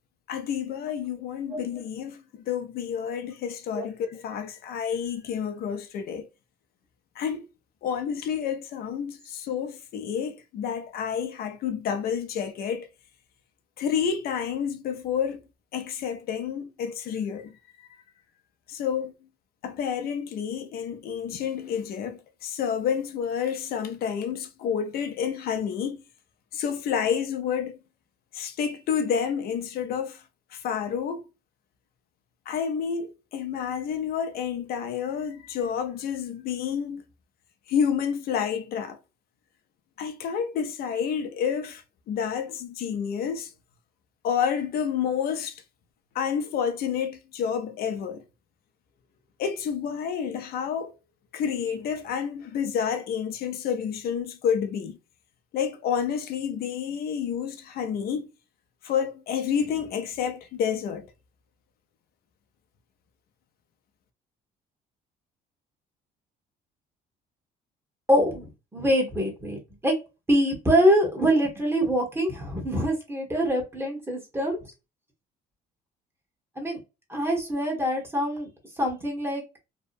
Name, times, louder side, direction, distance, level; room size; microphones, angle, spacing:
voice 1, 0.3-6.3 7.2-7.5 7.8-12.9 13.8-15.4 15.7-17.5 18.7-19.1 19.6-26.0 26.5-27.8 28.3-30.2 30.5-31.2 32.5-37.0 37.7-39.0 40.0-41.8 42.1-43.5 44.2-45.5 46.1-48.2 49.4-50.9 51.3-55.0 55.5-58.3 58.8-61.1, left 7 dB, 65° left, 0.4 m, -29 dB
voice 2, 68.1-69.9 70.3-74.6 76.6-76.8 77.1-78.5 78.8-79.4, equal, 15° right, 1.0 m, -24 dB
2.7 x 2.1 x 2.5 m
cardioid pair, 110°, 17 cm